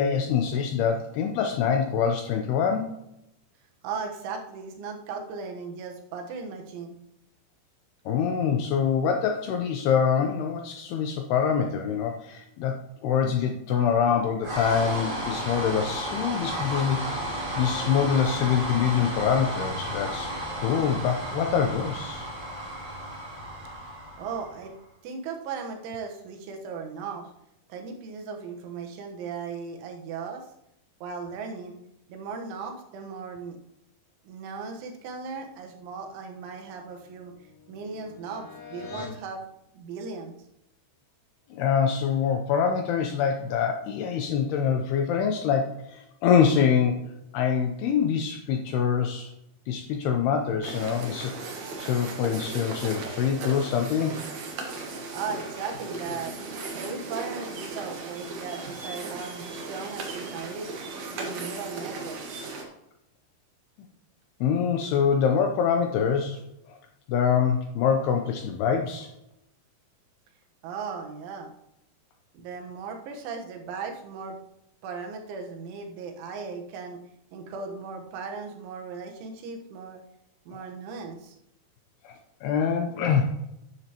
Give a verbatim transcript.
Yes, insists that ten plus nine equals twenty-one. Oh, exactly. It's not calculating, just pattern matching. Oh, so what actually is, uh, you know, what's actually is a parameter, you know, that words get thrown around all the time. This modulus, you know, this modulus, this modulus seventy million parameters. That's cool, but what are those? Oh, I think of parameter as switches or knobs, tiny pieces of information that I adjust while learning. The more knobs, the more n- nuance it can learn. As small, I might have a few millions knobs. Big ones have billions. Uh, so parameter is like the A I's internal preference, like saying, I think this features, this feature matters, you know, it's zero point zero zero three two something. Ah, exactly that. Every pattern is a way that decide how strong a signal is in a neural network. Mm, so the more parameters, the more complex the vibes. Oh, yeah. The more precise the vibes, more parameters need. The I A can encode more patterns, more relationships, more more nuance. And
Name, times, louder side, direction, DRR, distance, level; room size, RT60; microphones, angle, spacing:
voice 1, 0.0-3.1 8.1-12.8 13.0-17.2 17.6-22.3 41.5-47.1 47.3-49.3 49.7-54.3 64.4-66.8 67.1-69.1 82.0-83.4, left 7 dB, 80° left, 4 dB, 2.4 m, -25 dB
voice 2, 3.8-7.0 24.2-24.7 25.0-27.3 27.7-30.5 31.0-31.8 32.1-33.6 34.2-37.3 37.7-39.4 39.7-40.3 55.1-56.3 56.7-60.7 61.1-62.2 70.6-71.5 72.3-74.4 74.8-77.0 77.3-80.0 80.5-81.4, right 5 dB, 85° right, 3 dB, 3.7 m, -37 dB
sound 1, 14.4-24.7, right 1 dB, 15° right, 1.6 m, -33 dB
sound 2, 36.1-39.2, left 5 dB, 30° left, 4.5 m, -46 dB
sound 3, 50.6-62.6, right 3 dB, 60° right, 2.1 m, -37 dB
11.0 x 9.9 x 3.0 m, 0.81 s
omnidirectional pair, 5.4 m